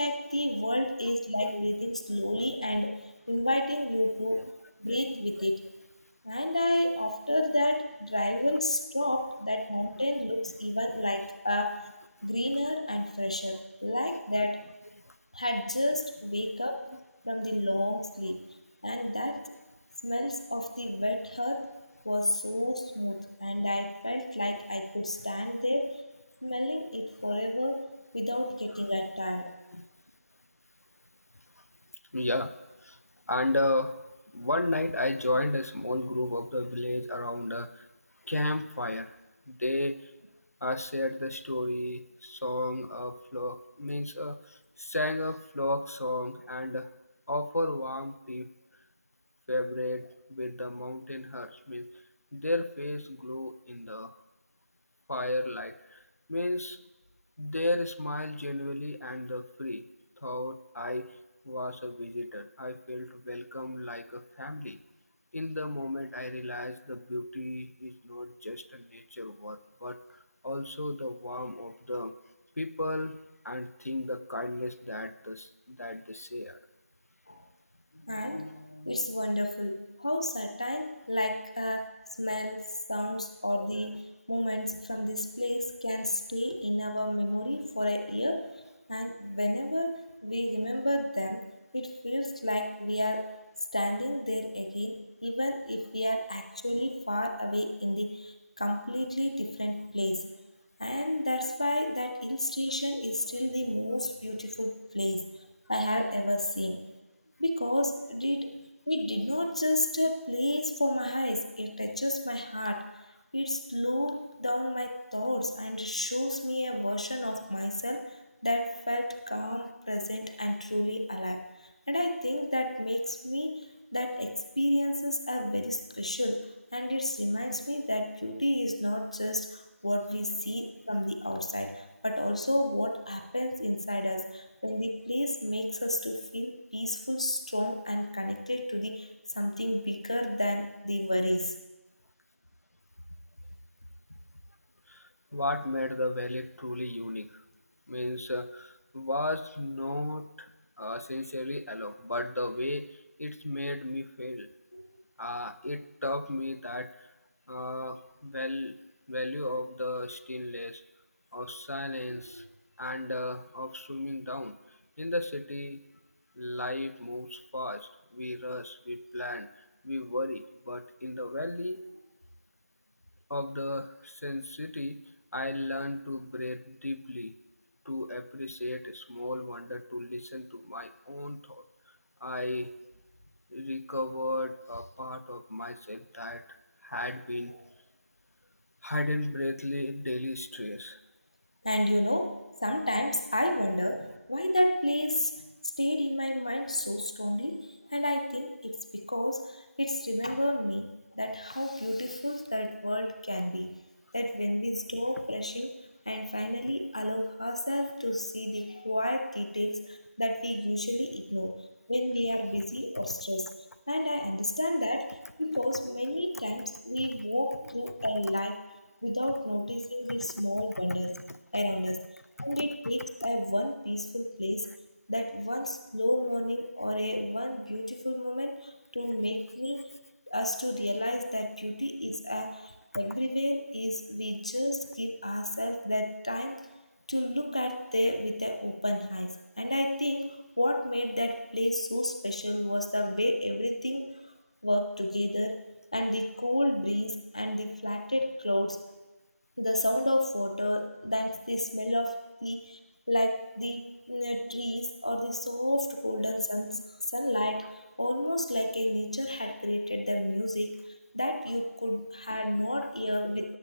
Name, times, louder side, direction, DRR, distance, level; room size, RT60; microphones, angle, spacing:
voice 1, 0.0-4.4 4.8-5.6 6.2-11.8 12.2-14.7 15.3-16.8 17.2-18.4 18.8-19.5 20.0-21.7 22.0-26.0 26.4-29.5 77.3-77.4 77.9-81.9 82.2-88.5 88.9-91.5 91.7-93.3 93.7-100.2 100.8-105.3 105.7-106.9 107.4-108.5 108.9-112.9 113.3-123.7 123.9-126.4 126.7-141.6 154.9-155.0 162.1-162.4 187.3-187.4 191.6-195.3 195.6-203.8 204.1-205.7 206.1-213.5 213.9-218.6 219.0-221.2 221.5-222.1 222.4-224.7 225.1-229.9 230.3-236.6 237.1-244.2 244.6-245.6 245.9-248.8 249.6-252.8 253.1-256.8 257.1-260.8 261.1-263.6, left 1 dB, 25° left, 5 dB, 0.4 m, -30 dB
voice 2, 4.8-5.5 10.0-10.1 14.1-14.2 15.0-15.1 29.7-29.9 31.6-31.7 32.1-33.0 33.3-34.0 34.3-37.9 38.2-39.1 39.5-40.1 40.6-46.9 47.3-48.5 49.5-51.9 52.3-54.1 55.1-56.0 56.3-56.8 57.4-59.9 60.2-61.2 61.4-64.8 65.3-72.1 72.6-73.2 73.4-76.6 83.7-83.9 130.9-131.0 144.9-147.4 147.9-150.5 150.8-154.5 155.2-157.1 157.5-158.8 159.1-160.8 161.3-162.4 162.8-164.6 165.0-165.8 166.4-169.5 169.8-171.9 173.3-175.0 175.3-177.3 177.9-181.6 182.2-182.7 183.5-186.6 186.8-187.5 188.8-191.0 220.2-220.3 222.5-222.6 256.7-256.8, left 1 dB, 85° left, 13 dB, 0.6 m, -34 dB
17.5 x 6.9 x 2.4 m, 1.1 s
figure-of-eight pair, 170°, 8 cm